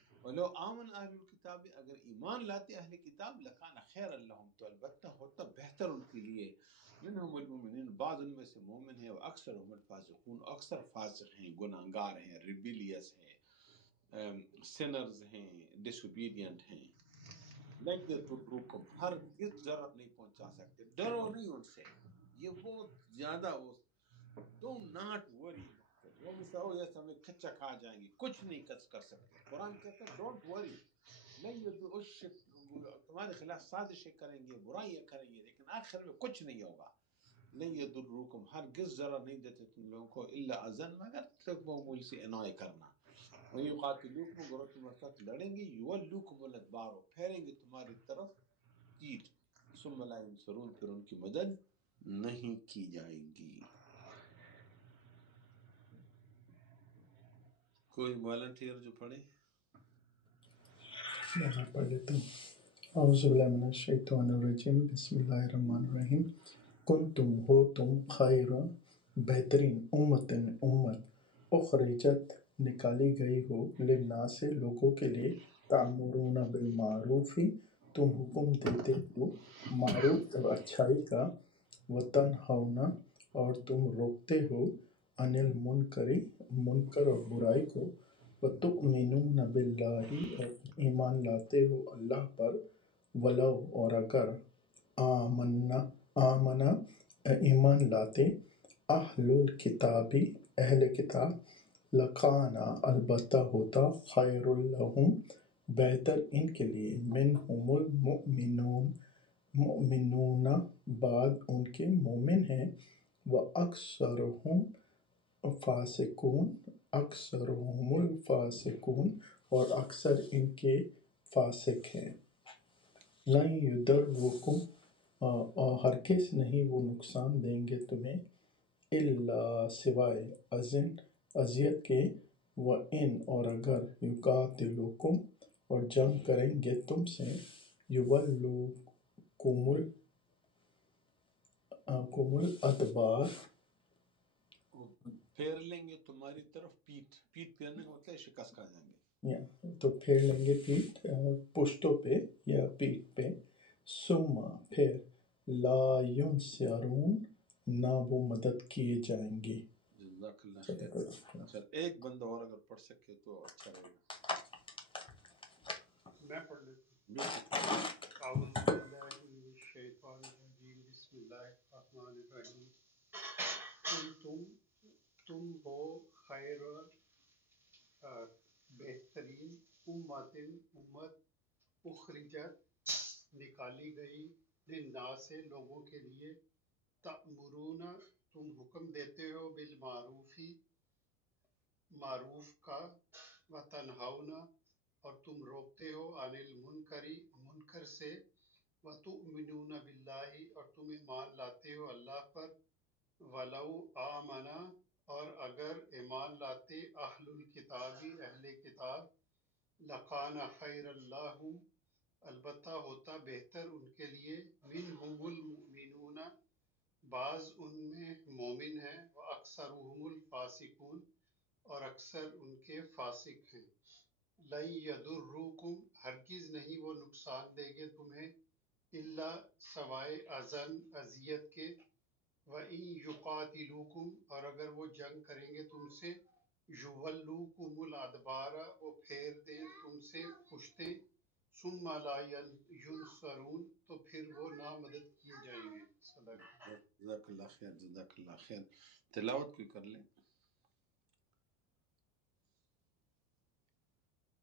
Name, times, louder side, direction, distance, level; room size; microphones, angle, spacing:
voice 1, 0.2-16.9 17.8-21.9 22.3-23.8 24.5-30.8 31.4-36.9 37.2-48.3 49.0-49.2 49.7-51.6 52.0-53.6 57.9-59.3 107.1-107.2 144.7-144.9 145.3-149.0 160.0-160.9 161.4-164.0 167.1-167.3 246.6-250.0, right 6 dB, 55° right, 0.7 m, -45 dB
voice 2, 17.0-17.9 20.4-20.5 24.2-24.6 26.2-26.5 29.5-29.6 30.1-30.2 31.1-31.5 32.7-32.8 43.2-43.6 44.4-44.5 49.7-49.8 53.6-55.2 55.9-56.0 56.9-57.3 60.6-61.0 71.4-71.5 78.6-78.9 79.4-80.2 90.1-90.5, right 3 dB, 90° right, 1.1 m, -47 dB
voice 3, 60.8-62.5 62.9-66.5 66.9-68.7 69.2-71.0 71.5-72.2 72.6-75.3 75.7-77.6 77.9-79.4 79.7-81.3 81.9-83.0 83.3-84.8 85.2-87.9 88.4-92.6 93.1-94.4 95.0-95.9 96.2-97.0 97.2-98.4 98.9-101.6 101.9-105.2 105.7-108.9 109.5-112.9 113.3-114.8 115.4-116.6 116.9-120.9 121.3-122.2 122.5-122.6 123.3-124.6 125.2-128.2 128.9-131.0 131.3-132.2 132.6-135.3 135.7-138.7 139.4-139.9 141.9-143.5 145.0-145.2 149.2-153.4 153.9-155.0 155.5-157.3 157.7-159.7 160.7-161.5 163.6-163.7 164.1-164.4 164.9-165.1 165.6-165.8 167.2-167.9 168.3-168.8, left 4 dB, 15° left, 0.7 m, -32 dB
voice 4, 166.2-166.8 168.2-174.9 175.3-181.1 181.8-182.5 182.9-184.3 184.7-186.4 187.0-190.5 191.9-194.5 195.0-198.2 198.5-202.5 203.2-204.7 205.1-209.1 209.8-211.6 212.2-216.4 217.0-221.0 221.6-224.0 224.4-228.3 228.9-231.8 232.5-236.2 236.7-241.0 241.5-246.8, right 2 dB, 5° right, 1.0 m, -48 dB
3.0 x 2.3 x 4.0 m
hypercardioid pair, 95°, 41 cm